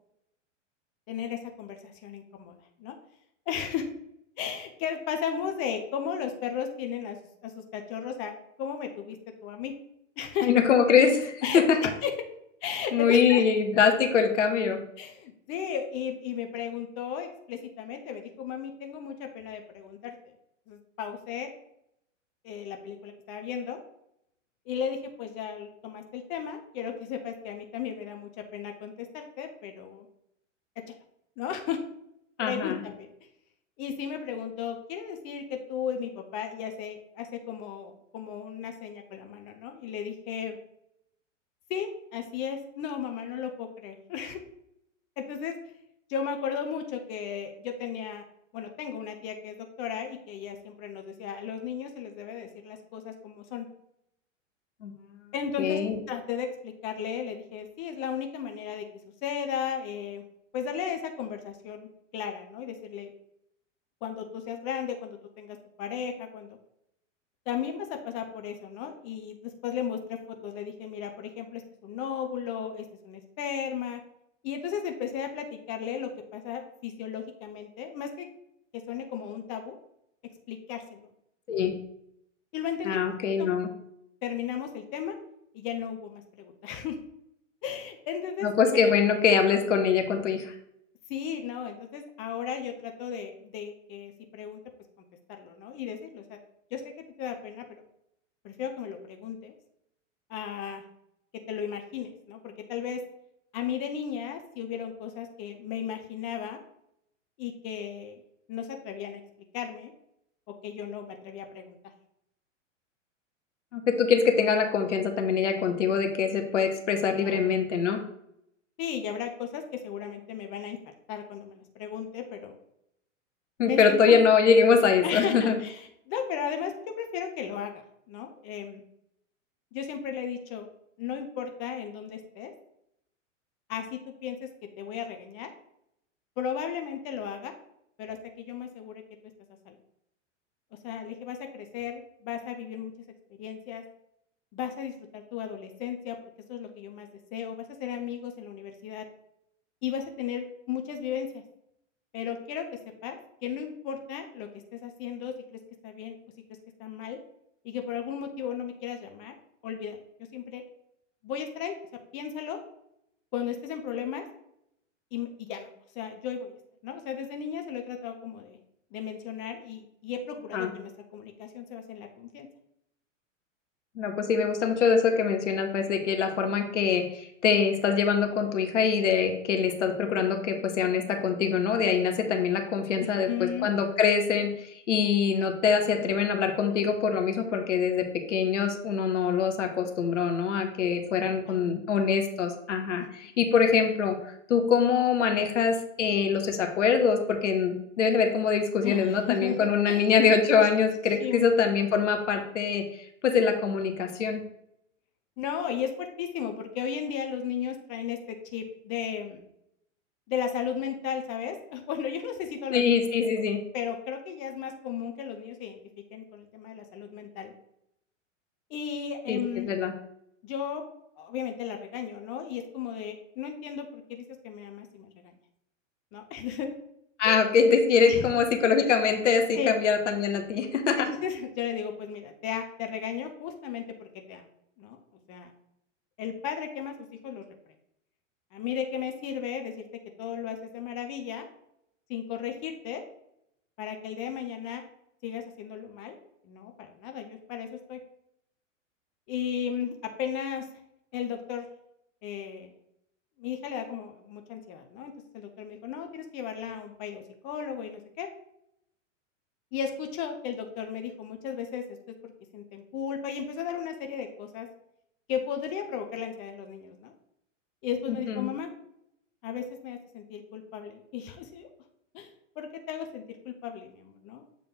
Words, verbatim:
tener esa conversación incómoda, ¿no? Que pasamos de cómo los perros tienen a sus a sus cachorros a cómo me tuviste tú a mí. Ay, no, ¿cómo crees? Muy drástico el cambio. Sí, y y me preguntó explícitamente, me dijo: "Mami, tengo mucha pena de preguntarte". Entonces, pausé, eh, la película que estaba viendo, y le dije: "Pues ya tomaste el tema, quiero que sepas que a mí también me da mucha pena contestarte, pero échalo, ¿no? Ajá. Pregúntame". Y sí me preguntó: "¿Quiere decir que tú y mi papá?". Y hace hace como como una seña con la mano, ¿no? Y le dije: "Sí, así es". "No, mamá, no lo puedo creer". Entonces, yo me acuerdo mucho que yo tenía, bueno, tengo una tía que es doctora y que ella siempre nos decía: "A los niños se les debe decir las cosas como son". Ah, Entonces, okey. traté de explicarle, le dije: "Sí, es la única manera de que suceda", eh, pues, darle esa conversación clara, ¿no? Y decirle: "Cuando tú seas grande, cuando tú tengas tu pareja, cuando también vas a pasar por eso", ¿no? Y después le mostré fotos, le dije: "Mira, por ejemplo, este es un óvulo, este es un esperma". Y entonces empecé a platicarle lo que pasa fisiológicamente, más que que suene como un tabú, explicárselo. Sí. Y lo entendió Ah, okey, perfecto. no. Terminamos el tema y ya no hubo más preguntas. No, Entonces, pues qué eh bueno que hables con ella, con tu hija. Sí, no, entonces ahora yo trato de de que si pregunta, pues contestarlo, ¿no? Y decirlo, o sea, yo sé que a ti te da pena, pero prefiero que me lo preguntes a que te lo imagines, ¿no? Porque tal vez a mí de niña sí hubieron cosas que me imaginaba y que no se atrevían a explicarme, o que yo no me atrevía a preguntar. Aunque tú quieres que tenga la confianza también ella contigo de que se puede expresar Claro. libremente, ¿no? Sí, y habrá cosas que seguramente me van a impactar cuando me las pregunte, pero Mm, me pero siento todavía no lleguemos a eso. no, pero además yo prefiero que lo haga, ¿no? Em, yo siempre le he dicho: "No importa en dónde estés" "así tú pienses que te voy a regañar, probablemente lo haga, pero hasta que yo me asegure que tú estás a salvo". O sea, le dije: "Vas a crecer, vas a vivir muchas experiencias, vas a disfrutar tu adolescencia, porque eso es lo que yo más deseo, vas a hacer amigos en la universidad y vas a tener muchas vivencias, pero quiero que sepas que no importa lo que estés haciendo, si crees que está bien o si crees que está mal, y que por algún motivo no me quieras llamar, olvídalo. Yo siempre voy a estar ahí, o sea, piénsalo cuando estés en problemas y m y llámame, o sea, yo ahí voy a estar", ¿no? O sea, desde niña se lo he tratado como de de mencionar y y he procurado que Ajá. nuestra comunicación se base en la confianza. No, pues sí, me gusta mucho de eso que mencionas, pues, de que la forma que te estás llevando con tu hija y de que le estás procurando que, pues, sea honesta contigo, ¿no? De ahí nace también la confianza después Ujú. cuando crecen y no te se atreven a hablar contigo por lo mismo, porque desde pequeños uno no los acostumbró, ¿no? A que fueran con Exacto. honestos. Ajá. Y, por ejemplo, ¿tú cómo manejas, eh, los desacuerdos? Porque, mm, deben de haber como discusiones, ¿no? También con una niña de ocho años, ¿crees que eso Fuertísimo. también forma parte, pues, de la comunicación? No, y es fuertísimo, porque hoy en día los niños traen este chip de de la salud mental, ¿sabes? Bueno, yo no sé si todos los Sí, niños, sí, sí, pero sí. pero creo que ya es más común que los niños se identifiquen con el tema de la salud mental. Y, Sí, sí, es em, verdad. yo obviamente la regaño, ¿no? Y es como de: "No entiendo por qué dices que me amas y me regañas", ¿no? Ah, okey, te quiere como psicológicamente así Sí. cambiar también a ti. Entonces, yo le digo: "Pues mira, te a te regaño justamente porque te amo", ¿no? O sea, el padre que ama a sus hijos los reprende. A mí de qué me sirve decirte que todo lo haces de maravilla, sin corregirte, para que el día de mañana sigas haciéndolo mal. No, para nada, yo para eso estoy. Y, mm, apenas el doctor, eh, mi hija le da como mucha ansiedad, ¿no? Entonces el doctor me dijo: "No, tienes que llevarla a un psicólogo y no sé qué". Y escucho que el doctor me dijo: "Muchas veces esto es porque sienten culpa", y empezó a dar una serie de cosas que podría provocar la ansiedad en los niños, ¿no? Y después me dijo: Ujú. "Mamá, a veces me hace sentir culpable". Y yo así de: "¿Por qué te hago sentir culpable, mi amor?", ¿no?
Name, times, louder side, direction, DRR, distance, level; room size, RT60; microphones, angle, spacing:
voice 1, 1.1-3.0 3.5-3.9 4.4-7.2 7.4-8.3 8.6-9.2 9.4-9.7 10.2-10.5 11.4-12.1 12.6-13.4 15.0-20.2 20.7-21.5 22.4-23.8 24.7-30.1 30.9-31.0 31.4-31.8 32.4-33.1 33.8-40.6 41.7-44.4 45.2-45.5 46.1-48.2 48.5-53.7 55.3-55.8 56.1-58.9 59.2-60.2 60.5-61.9 62.1-63.1 64.0-66.6 67.5-74.0 74.4-78.3 78.7-79.7 80.5-81.1 82.5-83.0 83.4-83.5 84.2-85.2 85.5-87.0 87.6-88.9 91.1-94.6 95.3-96.4 96.7-96.8 97.2-97.8 98.4-99.5 100.3-100.8 101.5-103.0 103.5-106.6 107.4-108.2 108.5-109.2 109.5-109.9 110.5-111.8 117.2-117.5 118.8-120.8 121.1-122.6 123.6-124.2 125.0-128.8 129.7-130.7 131.0-132.5 133.7-134.5 134.8-135.5 136.4-137.5 138.0-138.2 138.5-139.0 139.7-139.8 140.8-142.9 143.3-143.8 144.5-146.2 146.5-149.0 149.8-151.4 152.1-156.2 156.8-157.2 157.6-159.3 159.6-160.0 160.3-160.6 161.2-161.7 162.1-162.6 163.3-164.3 165.1-165.7 166.0-166.5 166.8-168.6 168.9-172.5 183.0-183.7 191.5-191.8 198.8-200.1 201.2-201.4 205.4-209.5 210.3-212.9 213.3-213.4 213.7-215.8 216.1-217.5 218.7-219.7 220.4-220.8 221.2-225.3 226.1-226.7 227.2-227.4 228.0-228.3 229.5-229.7 231.0-234.4 234.8-235.0 235.3-235.5 236.2-236.9 237.2-237.5 238.5-239.9 240.2-241.5 242.1-243.0 243.8-244.8 245.2-246.2 246.4-248.0 249.3-250.7 251.1-251.7 252.2-252.7 253.4-258.3 259.7-262.0 262.2-264.7 265.3-267.1 267.8-268.7 269.4-271.7 272.1-274.5, left 8 dB, 35° left, 5 dB, 0.8 m, -35 dB
voice 2, 10.4-11.8 12.9-14.8 32.4-32.8 54.8-54.9 55.6-56.0 81.5-81.7 82.8-83.7 88.4-90.5 113.7-118.0 123.6-125.6 170.5-170.7 174.0-202.9 203.2-204.4 212.7-213.6 219.3-219.9 227.2-231.1 268.3-268.5, left 6 dB, 65° left, 6 dB, 1.0 m, -24 dB
7.3 x 3.3 x 3.8 m, 0.74 s
figure-of-eight pair, 100°, 38 cm